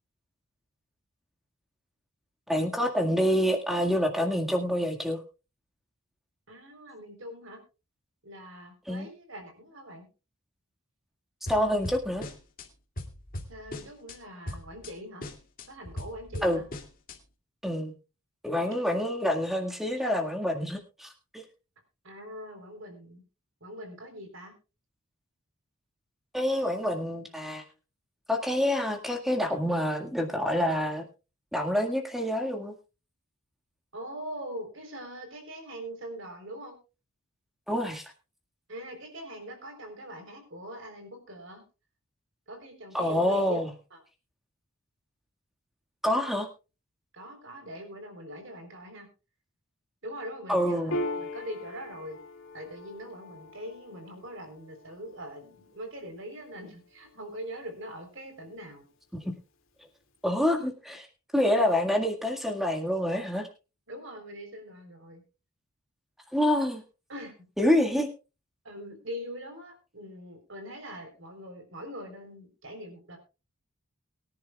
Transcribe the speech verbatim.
Bạn có từng đi, à, du lịch ở miền Trung bao giờ chưa? À, miền Trung hả? Là Ừm, Huế với Đà Nẵng hả bạn? Xa hơn chút nữa. Xa hơn chút nữa là Quảng Trị hả? Có thành cổ Quảng Trị hả? Ừ, ừm, Quảng Quảng gần hơn xíu đó là Quảng Bình. À, Quảng Bình. Quảng Bình có gì ta? Cái Quảng Bình là có cái, a, cái cái động mà được gọi là động lớn nhất thế giới luôn á. Ồ, cái sơ cái cái hang Sơn Đoòng đúng không? Đúng rồi. À, cái cái hang đó có trong cái bài hát của Alan Walker á, có cái trong cái em vê á. Ồ, Ờ, có hả? có có để bữa nào mình gửi cho bạn coi ha. Đúng rồi, đúng rồi, mình nhớ là Ừ, mình có đi chỗ đó rồi. Tại tự nhiên nó Quảng Bình cái mình không có rành lịch sử ờ, mấy cái địa lý á, nên không có nhớ được nó ở cái tỉnh nào. ủa, có nghĩa là bạn đã đi tới Sơn Đoàn luôn rồi hả? Đúng rồi, mình đi Sơn Đoòng rồi. Wow, dữ vậy! Ừ, đi vui lắm á. Ừm, mình thấy là mọi người mỗi người nên trải nghiệm một lần.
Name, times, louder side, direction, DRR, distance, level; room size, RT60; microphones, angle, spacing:
voice 1, 2.5-5.2 8.9-9.1 11.5-12.3 16.4-16.6 17.6-17.9 18.4-21.4 26.3-27.6 28.3-31.0 31.5-32.7 37.7-38.1 42.9-43.7 46.0-46.5 50.5-51.0 59.1-59.3 60.2-61.1 61.3-63.5 66.3-66.8 67.6-68.1, left 1 dB, ahead, 4 dB, 1.8 m, -27 dB
voice 2, 6.5-7.6 8.2-10.1 13.5-15.3 15.7-16.7 22.0-23.2 23.6-24.5 33.9-36.8 38.7-41.6 42.5-43.6 43.9-44.0 47.1-49.1 50.0-52.2 52.5-58.9 63.9-65.2 67.1-67.4 68.6-73.2, equal, 55° right, 6 dB, 3.9 m, -42 dB
sound 1, 11.5-12.7 13.0-14.2 14.5-14.9 15.2-17.2, left 1 dB, 40° left, 2.2 m, -39 dB
Piano, 50.9-57.8, left 1 dB, 60° left, 2.3 m, -40 dB
22.5 x 10.5 x 2.3 m, 0.31 s
head